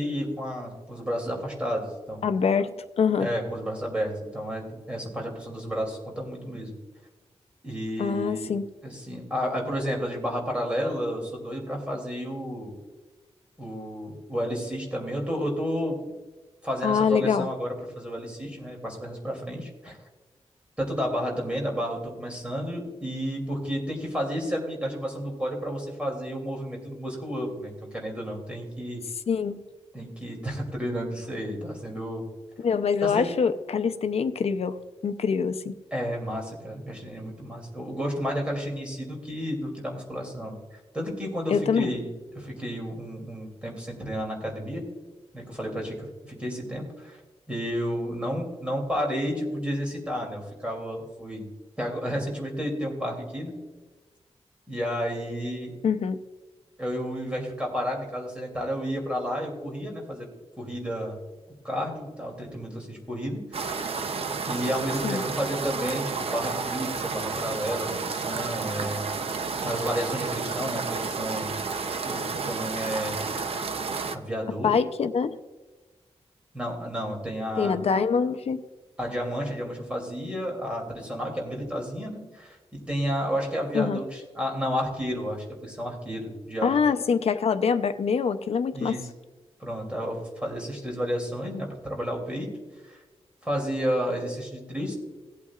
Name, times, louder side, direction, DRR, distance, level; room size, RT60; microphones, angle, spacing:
voice 1, 0.0-2.2 3.2-6.7 7.6-8.5 8.8-12.8 13.6-16.0 16.6-20.0 20.8-29.0 29.9-32.2 33.0-33.3 35.9-40.6 40.9-44.8 45.3-47.2 47.5-51.5 51.8-53.5 54.7-55.7 56.8-60.3 60.6-61.2 61.6-63.9 64.5-69.2 69.6-71.5 72.0-73.2 74.1-74.7 76.5-77.8 79.0-86.8 88.7-89.1 89.6-92.5 92.9-93.0 93.4-95.0, equal, 10° right, 0 dB, 2.8 m, -31 dB
voice 2, 2.2-3.3 8.0-8.6 16.8-17.5 29.3-29.6 32.6-34.8 35.0-35.7 41.5-41.9 55.8-56.2 65.0-65.2 74.6-75.4 77.6-78.6 83.7-84.0 86.6-89.0, left 6 dB, 70° left, 9 dB, 0.6 m, -24 dB
sound 1, 63.5-74.2, right 4 dB, 60° right, 0.7 m, -31 dB
17.5 x 8.5 x 2.4 m, 1.3 s
wide cardioid pair, 165°, 11 cm